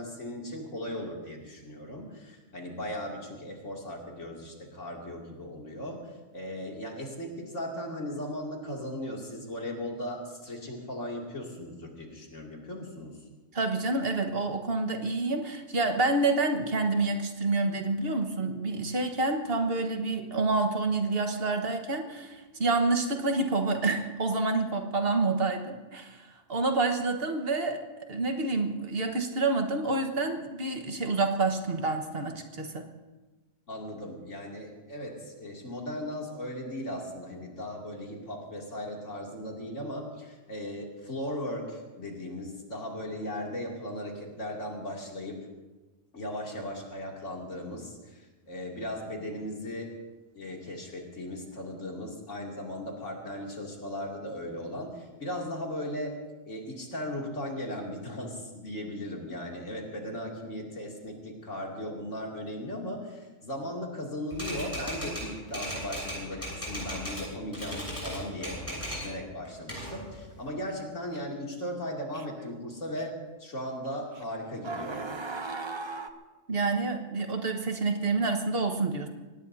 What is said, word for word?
senin için kolay olur diye düşünüyorum. Hani bayağı bir çünkü efor sarf ediyoruz, işte kardiyo gibi oluyor. Ee, yani esneklik zaten hani zamanla kazanılıyor. Siz voleybolda stretching falan yapıyorsunuzdur diye düşünüyorum. Yapıyor musunuz? Tabii canım, evet, o, o konuda iyiyim. Ya ben neden kendimi yakıştırmıyorum dedim biliyor musun? Bir şeyken, tam böyle bir on altı on yedi yaşlardayken yanlışlıkla hip hop, o zaman hip hop falan modaydı. Ona başladım ve ne bileyim yakıştıramadım. O yüzden bir şey uzaklaştım danstan açıkçası. Anladım. Yani evet, e, şimdi modern dans öyle değil aslında. Hani daha böyle hip hop vesaire tarzında değil ama e, floor work dediğimiz daha böyle yerde yapılan hareketlerden başlayıp yavaş yavaş ayaklandığımız, e, biraz bedenimizi e, keşfettiğimiz, tanıdığımız, aynı zamanda partnerli çalışmalarda da öyle olan, biraz daha böyle e, içten ruhtan gelen bir dans diyebilirim. Yani evet, beden hakimiyeti, esneklik, kardiyo bunlar önemli ama zamanla kazanılıyor. Ben de ilk dansa başladığımda kısımdan bir yapamayacağım falan diye düşünerek başlamıştım. Ama gerçekten yani üç dört ay devam ettim kursa ve şu anda harika gidiyor. Yani o da seçeneklerimin arasında olsun diyorsun.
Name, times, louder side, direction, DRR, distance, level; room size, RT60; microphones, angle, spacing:
voice 1, 0.0-13.2 33.7-45.4 46.1-49.9 50.3-56.2 56.5-73.1 73.4-75.3, left 1 dB, 75° left, -1 dB, 3.2 m, -37 dB
voice 2, 13.5-26.2 26.5-27.8 28.1-32.8 76.5-79.1, right 3 dB, 50° right, 5 dB, 1.6 m, -28 dB
Typewriter, 64.3-67.3 67.5-69.1 69.5-70.5, equal, 10° left, 6.5 m, -37 dB
braying donkey - âne brayant, 71.1-71.2 72.1-72.5 73.0-73.1 74.1-74.2 74.6-76.1, right 3 dB, 25° right, 0.7 m, -37 dB
24.0 x 18.5 x 2.8 m, 1.2 s
omnidirectional pair, 1.3 m